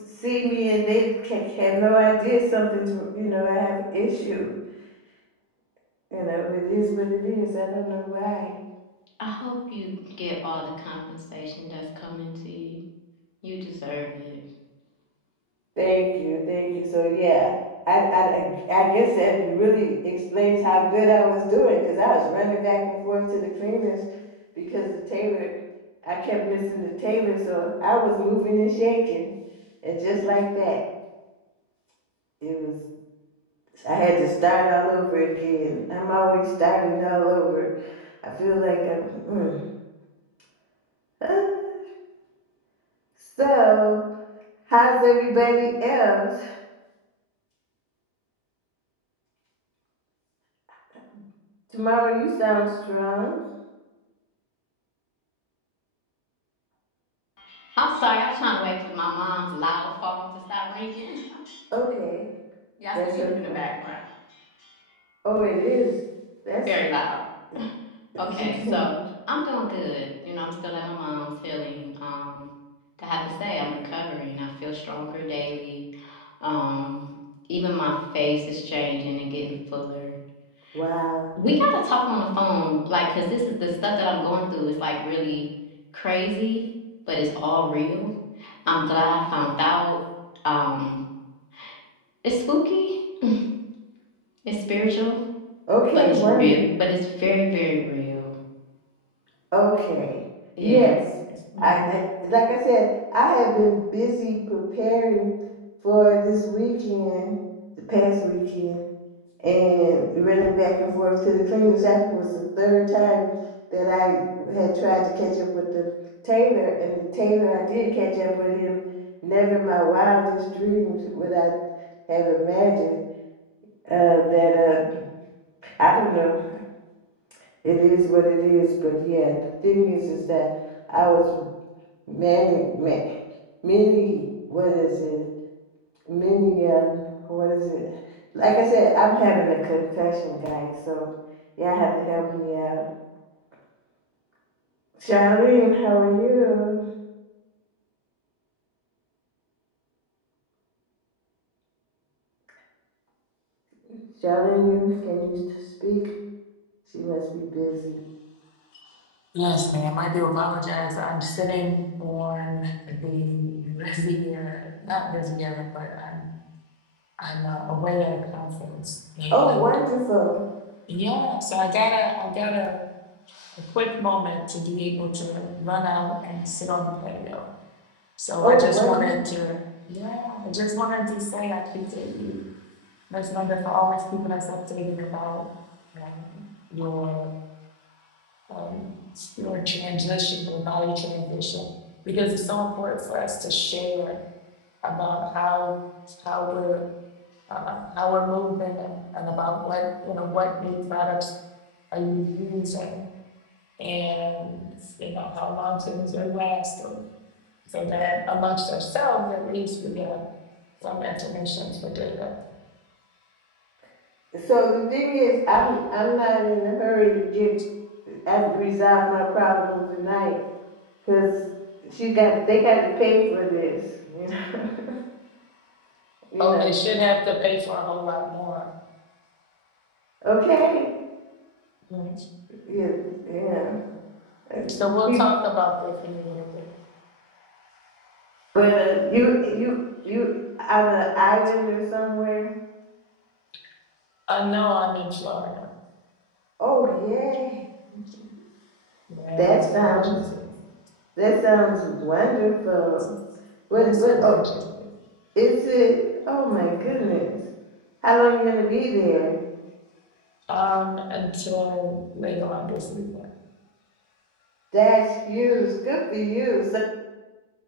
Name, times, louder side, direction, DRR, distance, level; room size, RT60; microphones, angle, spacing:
voice 1, 0.2-4.6 6.1-8.5 15.8-17.5 17.9-24.0 24.6-25.5 26.1-29.3 29.8-30.8 32.4-32.8 33.8-37.9 38.2-39.6 41.2-41.8 43.4-44.1 44.7-46.5 51.7-53.4 61.7-62.3 62.9-63.6 65.2-65.9 66.5-66.7 68.1-68.8 80.7-81.4 95.7-96.7 99.5-100.2 100.6-101.0 101.6-105.3 105.8-107.4 107.9-108.8 109.4-113.3 113.7-115.9 116.2-118.8 119.2-121.6 122.1-123.0 123.8-125.0 125.8-126.6 127.6-130.5 130.9-131.5 132.1-133.1 133.6-134.2 134.5-135.3 136.1-137.0 137.3-137.8 138.3-141.1 141.6-142.9 145.0-146.9 153.9-155.4 155.8-156.0 156.9-158.0 169.3-170.4 178.4-179.1 214.3-217.6 218.1-220.4 221.1-221.4 221.8-223.8 224.1-225.0 226.3-226.7 230.2-230.9 232.7-233.8 234.5-235.2 238.5-239.8 240.0-240.3 240.6-242.5 246.6-247.6 247.9-248.0 249.4-250.2 251.2-253.2 253.7-254.4 255.4-257.4 258.0-259.4 264.7-266.8, right 1 dB, 90° right, -5 dB, 0.4 m, -21 dB
voice 2, 9.2-12.8 13.4-14.4 57.4-61.6 62.8-64.0 66.7-67.2 67.5-67.7 68.2-68.9 69.3-72.5 73.0-77.1 77.5-80.2 80.7-80.8 81.4-85.5 85.9-86.6 87.1-88.1 88.4-90.0 90.4-91.0 91.5-91.8 92.2-93.4 94.4-95.2 95.9-98.4 100.6-101.0 101.5-101.9, left 2 dB, 45° left, -2 dB, 0.7 m, -26 dB
voice 3, 159.3-166.3 167.2-169.7 170.9-172.8 173.3-177.4 178.2-182.4 183.1-185.4 185.9-186.4 186.7-187.3 188.5-191.7 192.1-194.2 194.8-195.8 196.2-196.8 197.5-201.3 201.9-203.1 203.8-204.7 205.0-207.0 207.7-210.3 210.8-212.4 226.4-228.7 231.9-232.3 234.6-236.8 241.9-242.0 244.3-245.7 249.1-250.5 253.7-254.6 256.8-256.9 260.5-263.3, left 4 dB, 90° left, 3 dB, 1.3 m, -26 dB
6.2 x 2.1 x 2.9 m, 1.1 s
omnidirectional pair, 1.8 m